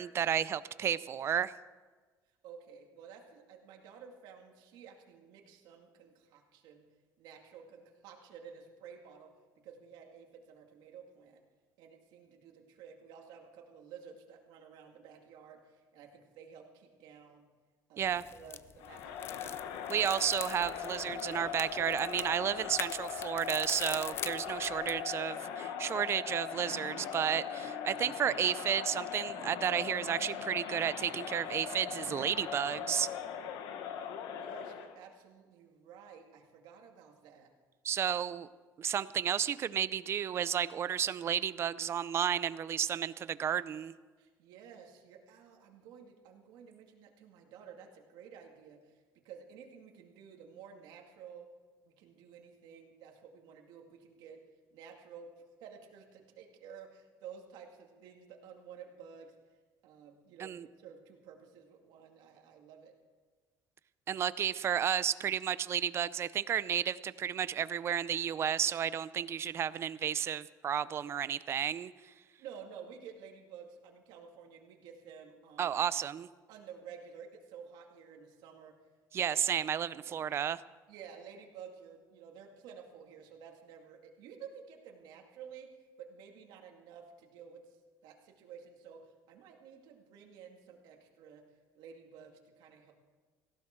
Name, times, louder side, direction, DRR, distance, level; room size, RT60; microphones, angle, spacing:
voice 1, 0.0-1.5 18.0-18.2 19.9-33.1 37.8-38.5 38.8-43.9 60.4-60.7 64.1-71.9 75.6-76.3 79.1-80.6, right 9 dB, 35° right, 17 dB, 0.5 m, -32 dB
voice 2, 2.4-6.9 7.2-9.3 9.6-11.4 11.8-17.5 17.9-19.6 34.0-37.5 44.2-51.5 51.8-54.4 54.7-59.3 59.8-62.9 72.4-75.8 76.5-78.7 79.3-79.4 80.0-80.3 80.9-87.8 88.0-91.4 91.7-92.9, right 7 dB, 85° right, 2 dB, 2.2 m, -52 dB
sound 1, 18.0-25.0, left 8 dB, 35° left, 0.4 m, -44 dB
Crowd, 18.8-35.0, left 7 dB, 90° left, 1.2 m, -40 dB
18.5 x 15.5 x 4.5 m, 1.4 s
cardioid pair, 150°, 7 cm